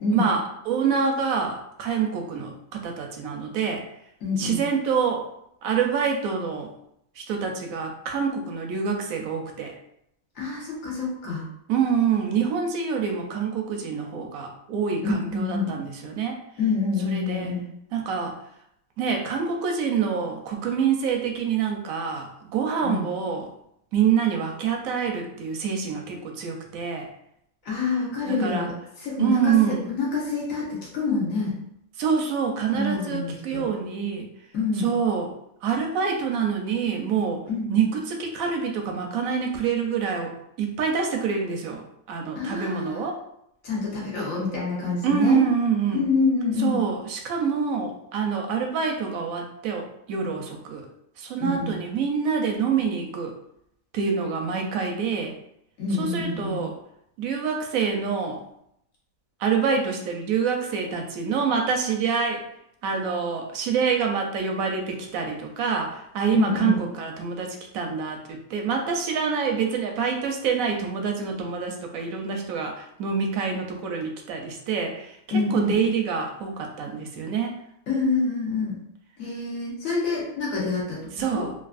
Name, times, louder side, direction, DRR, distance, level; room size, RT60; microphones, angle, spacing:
voice 1, 0.1-3.8 4.4-5.2 5.6-6.7 7.2-9.7 11.7-16.4 17.1-17.5 17.9-18.3 19.0-23.5 23.9-27.1 28.3-28.7 29.2-29.8 32.0-34.3 34.8-35.3 35.6-37.4 37.7-41.8 42.1-43.2 45.0-46.0 46.6-50.9 51.2-53.3 53.9-55.4 56.0-56.7 57.2-58.4 59.4-62.4 62.8-77.6 81.2-81.5, right 6 dB, 85° right, 2 dB, 1.0 m, -26 dB
voice 2, 4.2-4.7 10.3-11.4 15.0-15.7 16.6-17.6 22.8-23.1 27.6-28.7 29.0-29.5 29.9-31.6 32.7-33.7 34.5-34.9 37.5-37.7 42.3-43.1 43.6-45.4 45.9-46.8 51.4-51.7 55.8-56.6 66.3-66.8 75.3-75.8 77.9-78.8 79.2-81.0 81.3-81.4, left 4 dB, 75° left, -5 dB, 1.4 m, -26 dB
3.3 x 2.4 x 2.4 m, 0.75 s
omnidirectional pair, 1.4 m